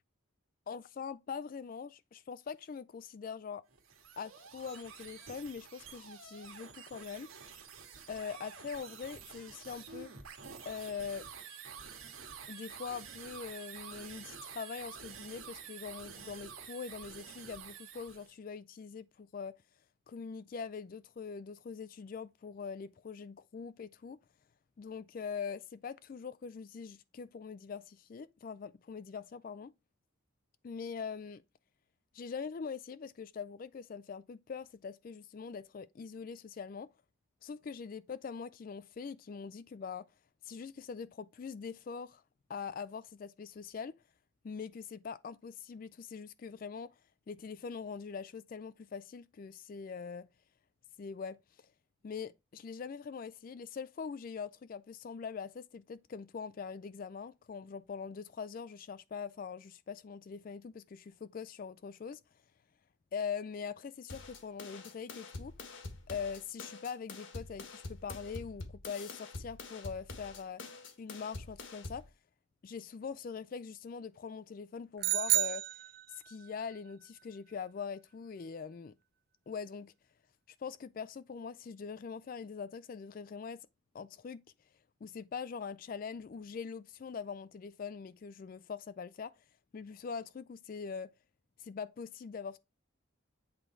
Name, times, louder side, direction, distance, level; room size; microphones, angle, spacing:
voice 1, 0.7-3.6 4.2-7.3 8.1-10.1 10.7-11.3 12.5-19.5 20.1-24.2 24.8-29.7 30.6-31.4 32.1-36.9 37.4-40.1 40.4-42.2 42.5-43.9 44.4-46.9 47.3-50.3 51.0-51.4 52.0-62.2 63.1-65.5 66.1-70.6 71.0-72.0 72.6-75.6 76.1-78.9 79.5-79.9 80.6-83.6 83.9-84.4 85.0-89.3 89.7-91.1 91.6-92.6, left 6 dB, 40° left, 0.3 m, -43 dB
sound 1, 3.7-18.3, right 6 dB, 85° right, 1.7 m, -49 dB
sound 2, 64.1-72.1, left 3 dB, 65° left, 1.3 m, -46 dB
sound 3, 75.0-76.5, right 16 dB, 45° right, 0.4 m, -31 dB
8.2 x 3.8 x 4.4 m
head